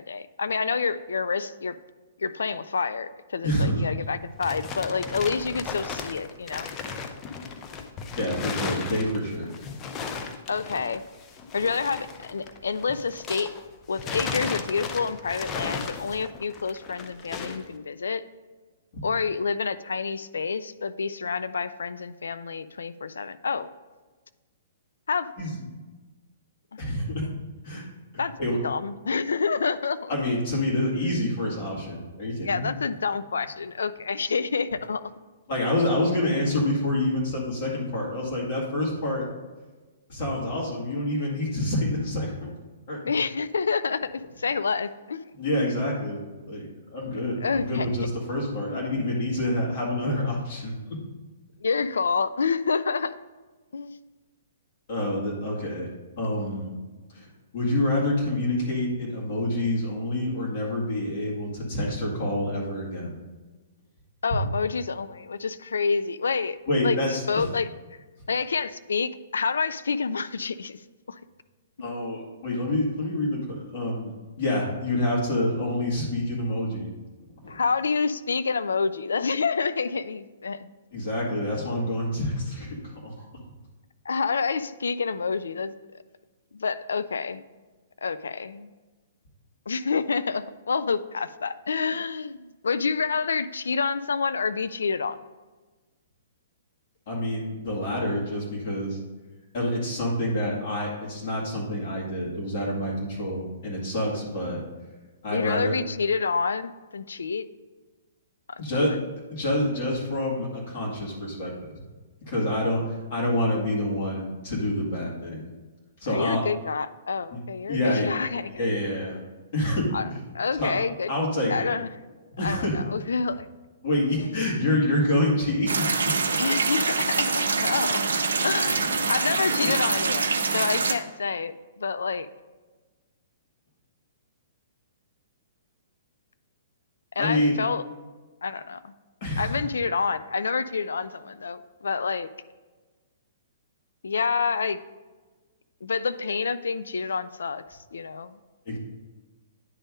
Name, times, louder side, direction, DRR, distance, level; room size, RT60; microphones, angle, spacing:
voice 1, 0.0-1.7 2.2-6.7 10.5-11.0 11.5-13.5 13.9-18.2 19.0-23.7 25.1-25.3 28.2-28.3 28.6-30.2 32.4-35.0 43.1-45.3 47.4-47.9 48.7-48.9 51.6-53.1 53.7-54.0 64.2-66.6 66.8-67.7 68.3-70.8 71.1-71.2 77.5-80.7 84.1-85.7 86.5-87.4 88.0-88.7 89.7-95.2 105.3-107.5 108.5-109.0 116.1-118.5 119.9-120.0 120.3-121.1 121.5-121.9 122.4-123.5 124.2-124.4 126.4-128.1 128.4-132.3 137.2-137.8 138.4-138.9 139.4-142.3 144.0-144.8 145.8-148.4, left 5 dB, 65° left, 13 dB, 0.3 m, -28 dB
voice 2, 3.4-3.9 8.1-9.5 18.9-19.1 25.4-25.6 26.8-27.3 27.6-27.9 28.4-28.6 30.1-32.7 35.5-39.3 40.1-42.5 42.9-43.1 45.3-46.7 46.9-51.0 54.9-55.9 56.2-56.7 57.1-57.3 57.5-63.2 66.7-67.5 71.8-76.9 77.4-77.6 80.9-83.3 97.1-99.0 99.5-104.6 105.2-105.7 108.6-109.0 109.3-111.7 112.2-115.5 116.0-116.5 117.3-117.4 117.7-118.1 118.6-119.2 119.5-120.2 120.6-120.7 121.1-121.7 122.3-122.8 123.8-126.1 129.6-129.7 137.2-137.6 139.2-139.6 148.7-148.8, left 1 dB, 50° left, -4 dB, 2.2 m, -27 dB
sound 1, 4.0-13.6 13.9-17.7, left 5 dB, 25° left, 0.6 m, -36 dB
sound 2, 125.7-130.9, right 4 dB, 70° right, 0.5 m, -25 dB
9.7 x 3.5 x 5.1 m, 1.3 s
figure-of-eight pair, 115°, 0 cm